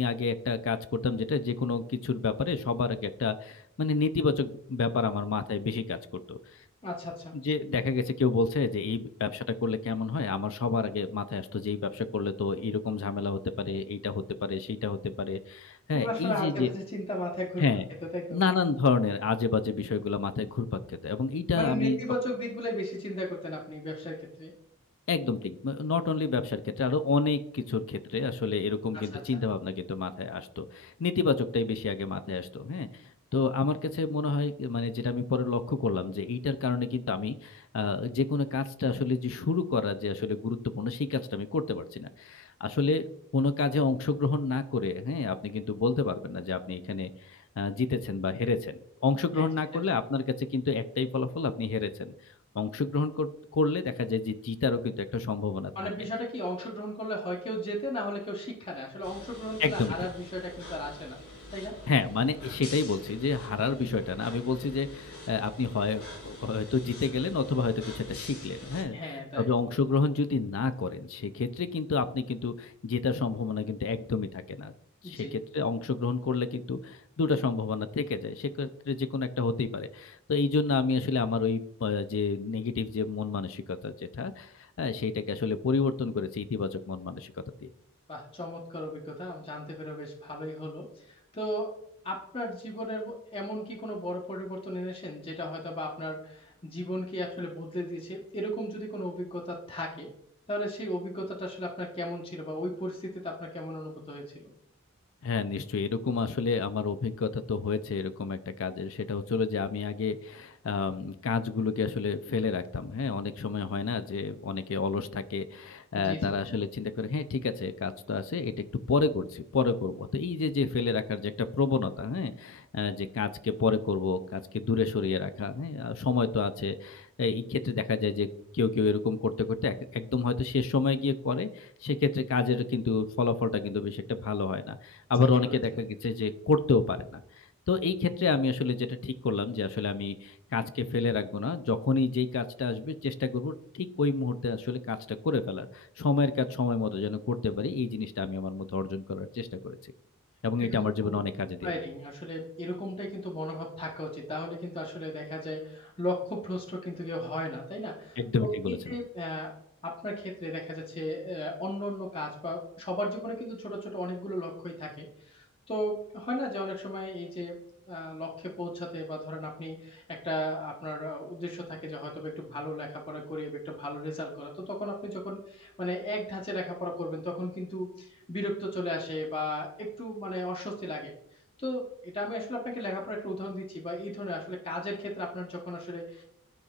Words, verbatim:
আগে একটা কাজ করতাম যেটা যেকোনো কিছুর ব্যাপারে সবার আগে একটা মানে নেতিবাচক ব্যাপার আমার মাথায় বেশি কাজ করত। আচ্ছা, আচ্ছা। যে দেখা গেছে কেউ বলছে যে এই ব্যবসাটা করলে কেমন হয়? আমার সবার আগে মাথায় আসতো যে এই ব্যবসা করলে তো এরকম ঝামেলা হতে পারে, এইটা হতে পারে, সেইটা হতে পারে। হ্যাঁ? মানে এই আসলে যে, যে আজে-বাজে চিন্তা মাথায় হ্যাঁ, ঘুরপাক খেত, তাই তো? নানান ধরনের আজে-বাজে বিষয়গুলা মাথায় ঘুরপাক খেত এবং এইটা মানে আমি স নেতিবাচক দিকগুলাই বেশি চিন্তা করতেন আপনি ব্যবসার ক্ষেত্রে। একদম ঠিক। ন নট অনলি ব্যবসার ক্ষেত্রে আরো অনেক কিছুর ক্ষেত্রে আসলে এরকম আচ্ছা, কিন্তু আচ্ছা। চিন্তাভাবনা কিন্তু মাথায় আসতো। নেতিবাচকটাই বেশি আগে মাথায় আসতো। হ্যাঁ? তো আমার কাছে মনে হয় এ মানে যেটা আমি পরে লক্ষ্য করলাম যে এইটার কারণে কিন্তু আমি আ যেকোনো কাজটা আসলে যে শুরু করা যে আসলে গুরুত্বপূর্ণ সেই কাজটা আমি করতে পারছি না। আসলে কোন কাজে অংশগ্রহণ না করে, হ্যাঁ? আপনি কিন্তু বলতে পারবেন না যে আপনি এখানে আ জিতেছেন বা হেরেছেন। হ্যাঁ, অংশগ্রহণ না সেটা করলে ঠিক। আপনার কাছে কিন্তু একটাই ফলাফল আপনি হেরেছেন। অংশগ্রহণ কর করলে দেখা যায় যে জিতারও কিন্তু একটা সম্ভাবনা মানে থাকে। বিষয়টা কি অংশগ্রহণ করলে হয় কেউ জেতে না হলে কেউ শিক্ষা নেয়। আসলে অংশগ্রহণ করলে একদমই ঠিক। হারার বিষয়টা কিন্তু আর আসে না। তাই না? হ্যাঁ, মানে সেটাই বলছি যে হারার বিষয়টা না। আমি বলছি যে অ্যা আপনি হয় হয়তো জিতে গেলেন অথবা হয়তো কিছু একটা শিখলেন। হ্যাঁ? হ্যাঁ, তাই। তবে অংশগ্রহণ যদি না করেন সেক্ষেত্রে কিন্তু আপনি কিন্তু জেতার সম্ভাবনা কিন্তু একদমই থাকে না। জি। সেক্ষেত্রে অংশগ্রহণ করলে কিন্তু দুই টা সম্ভাবনা থেকে যায়। সেক্ষেত্রে যেকোনো একটা হতেই পারে। তো এইজন্য আমি আসলে আমার ওই আ যে নেগেটিভ যে মন মানসিকতা যেটা, আ সেইটাকে আসলে পরিবর্তন করেছি ইতিবাচক মন মানসিকতা দিয়ে। বাহ! চমৎকার অভিজ্ঞতা। জানতে পেরে বেশ ভালোই হলো। তো আপনার জীবনের ব এমন কি কোনো বড় পরিবর্তন এনেছেন যেটা হয়তোবা আপনার জীবনকে আসলে বদলে দিয়েছে? এরকম যদি কোনো অভিজ্ঞতা থাকে, তাহলে সেই অভিজ্ঞতাটা আসলে আপনার কেমন ছিল বা ওই পরিস্থিতিতে আপনার কেমন অনুভূত হয়েছিল? হ্যাঁ, নিশ্চয়ই। এরকম আসলে আমার অভিজ্ঞতা তো হয়েছে এরকম একটা কাজের। সেটা হচ্ছে হলো যে আমি আগে আম কাজগুলোকে আসলে ফেলে রাখতাম। হ্যাঁ? অনেক সময় হয় না যে অনেকে অলস থাকে। অ্যা জি, জি। তারা আসলে চিন্তা করে, "হ্যাঁ, ঠিক আছে কাজ তো আছে। এটা একটু পরে করছি, পরে করব।" তো এই যে, যে ফেলে রাখার যে একটা প্রবণতা, হ্যাঁ? অ্যা যে কাজকে পরে করব, কাজকে দূরে সরিয়ে রাখা, হ্যাঁ? আ সময় তো আছে। এই ক্ষেত্রে দেখা যায় যে কেউ, কেউ এরকম করতে, করতে এক একদম হয়তো শেষ সময়ে গিয়ে করে। সেক্ষেত্রে কাজের কিন্তু ফলাফলটা কিন্তু বেশি একটা ভালো হয় না। আবার ঠিকই অনেকে বলেছেন। দেখা গেছে যে করতেও পারে না। তো এই ক্ষেত্রে আমি আসলে যেটা ঠিক করলাম যে আসলে আমি কাজকে ফেলে রাখবো না। যখনই যেই কাজটা আসবে চেষ্টা করব ঠিক ওই মুহূর্তে আসলে কাজটা করে ফেলার। সময়ের কাজ সময় মতো যেন করতে পারি এই জিনিসটা আমি আমার মধ্যে অর্জন করার চেষ্টা করেছি। এবং এটা এটা আমার কিন্তু জীবনে অনেক কাজে দিয়েছে। ইন্সপায়ারিং। আসলে এরকমটাই কিন্তু মনোভাব থাকা উচিত। তাহলে কিন্তু আসলে দেখা যায় লক্ষ্যভ্রষ্ট কিন্তু কেউ হয় না, তাই না? তো একদমই ঠিক এই বলেছেন। যে অ্যা আপনার ক্ষেত্রে দেখা যাচ্ছে অ্যা অন্যান্য কাজ বা সবার জীবনে কিন্তু ছোট, ছোট অনেকগুলো লক্ষ্যই থাকে। তো হয় না যে অনেক সময় এই যে আ লক্ষ্যে পৌঁছাতে বা ধরেন আপনি একটা আপনার আ উদ্দেশ্য থাকে যে হয়তোবা একটু ভালো লেখাপড়া করে একটু ভালো রেজাল্ট করা। তো তখন আপনি যখন মানে এক ধাঁচে লেখাপড়া করবেন তখন কিন্তু বিরক্ত চলে আসে বা একটু মানে অস্বস্তি লাগে। তো এটা আমি আসলে আপনাকে লেখাপড়ার একটা উদাহরণ দিচ্ছি বা এই ধরনের আসলে কাজের ক্ষেত্রে আপনার যখন আসলে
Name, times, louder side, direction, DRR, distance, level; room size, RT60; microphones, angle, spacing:
voice 1, 0.0-6.0 6.3-6.4 7.3-16.7 17.6-17.9 18.3-22.0 25.1-32.9 33.3-43.1 43.3-47.1 47.6-52.1 52.5-55.9 59.6-60.1 61.9-69.0 69.4-74.7 75.0-84.5 84.8-87.3 87.6-87.7 105.2-118.5 118.9-128.3 128.5-137.2 137.7-149.8 150.4-151.7 158.2-158.8, left 4 dB, 70° left, 12 dB, 0.5 m, -29 dB
voice 2, 6.8-7.3 15.9-17.7 18.1-18.4 21.5-24.5 28.9-29.2 49.3-49.5 55.7-61.2 61.5-61.8 68.9-69.4 75.0-75.3 88.1-91.7 92.0-100.1 100.5-104.5 115.9-116.3 135.4-135.6 150.6-151.2 151.6-159.5 159.8-167.6 167.9-181.1 181.6-186.2, left 1 dB, 25° left, 0 dB, 1.1 m, -35 dB
sound 1, 59.0-68.8, left 1 dB, 85° left, 2.3 m, -45 dB
12.0 x 4.1 x 2.4 m, 0.73 s
head